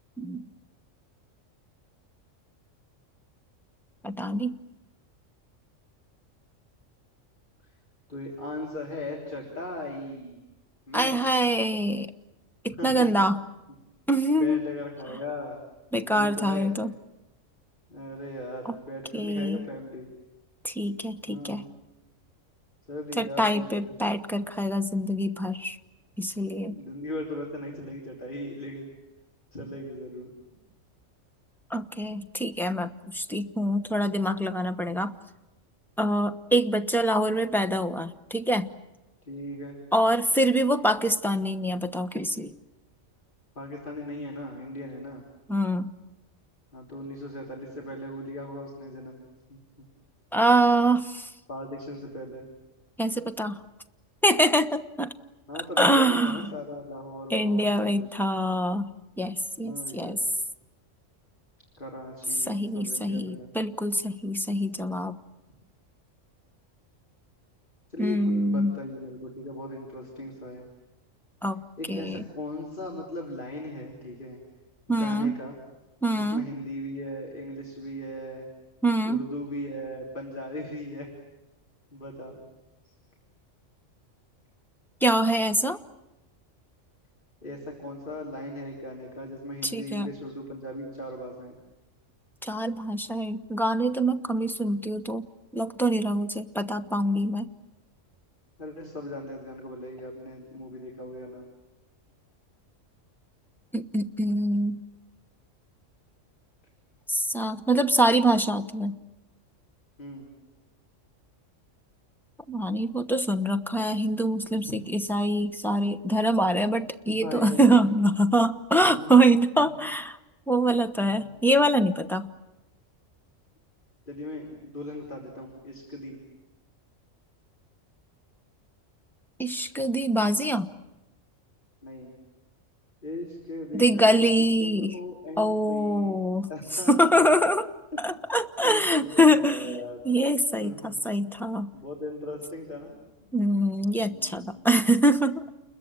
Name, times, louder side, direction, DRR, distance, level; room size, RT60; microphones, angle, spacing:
voice 1, 4.0-4.6 10.9-12.1 12.6-13.4 14.1-14.6 15.9-16.9 18.6-18.7 19.1-19.7 20.6-21.7 23.2-25.8 26.2-26.7 31.7-35.1 36.0-38.7 39.9-42.5 45.5-45.9 50.3-51.3 53.0-53.6 54.2-55.1 55.8-56.6 57.3-60.2 62.5-65.2 68.0-68.8 71.4-71.6 71.9-72.2 74.9-75.4 76.0-76.5 78.8-79.3 85.0-85.8 89.6-90.1 92.4-95.2 95.5-97.5 103.7-104.8 107.1-109.0 112.5-120.2 120.5-122.3 129.4-130.7 133.7-135.0 135.4-137.7 138.0-139.8 140.0-141.7 143.3-145.4, right 1 dB, ahead, 8 dB, 0.9 m, -24 dB
voice 2, 8.1-10.4 10.9-11.2 12.7-13.1 14.4-15.6 16.0-16.7 17.9-20.1 21.3-21.7 22.9-23.9 26.7-28.9 29.5-30.3 39.3-39.8 43.6-45.2 46.7-49.2 49.5-49.6 51.5-52.5 55.5-58.1 59.6-60.2 61.8-63.5 67.9-70.6 71.8-74.4 74.9-75.6 76.1-78.5 79.1-81.1 81.9-82.4 82.8-82.9 87.4-91.6 98.6-101.4 110.0-110.3 117.1-117.8 118.8-119.1 119.6-119.7 121.0-121.3 124.1-126.2 131.8-132.1 133.0-136.2 136.5-137.1 138.6-140.0 140.6-140.8 141.7-143.4 143.9-144.7, left 1 dB, 40° left, -1 dB, 4.0 m, -38 dB
29.0 x 22.0 x 8.8 m, 0.99 s
omnidirectional pair, 1.3 m